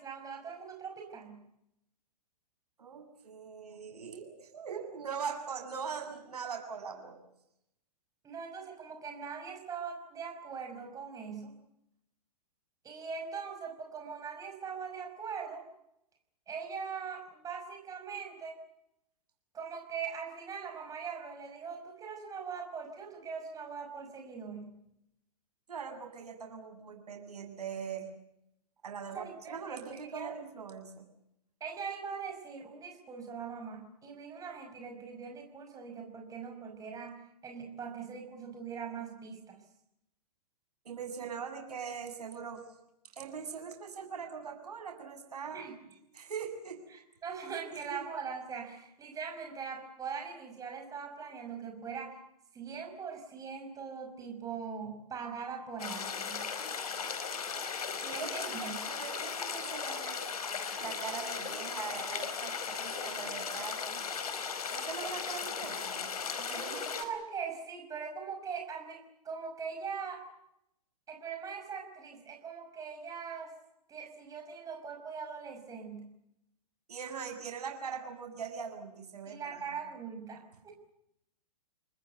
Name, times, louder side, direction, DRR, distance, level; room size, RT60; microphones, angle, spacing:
voice 1, 0.0-1.4 8.2-11.6 12.8-15.6 16.5-18.6 19.5-24.8 29.1-30.3 31.6-39.6 45.5-45.8 46.9-52.2 52.5-56.5 58.1-58.7 66.5-70.2 71.1-73.5 73.9-76.1 79.3-80.7, right 6 dB, 15° right, 3 dB, 5.8 m, -41 dB
voice 2, 2.8-7.2 25.7-28.1 28.8-31.0 40.8-42.6 43.2-45.7 46.1-46.8 47.7-48.1 58.0-60.2 60.8-64.0 64.7-66.1 66.4-66.8 76.9-79.6, right 6 dB, 75° right, 4 dB, 7.9 m, -41 dB
sound 1, 55.8-67.0, left 6 dB, 70° left, 5.1 m, -37 dB
29.0 x 20.5 x 8.1 m, 0.82 s
hypercardioid pair, 120°, 20 cm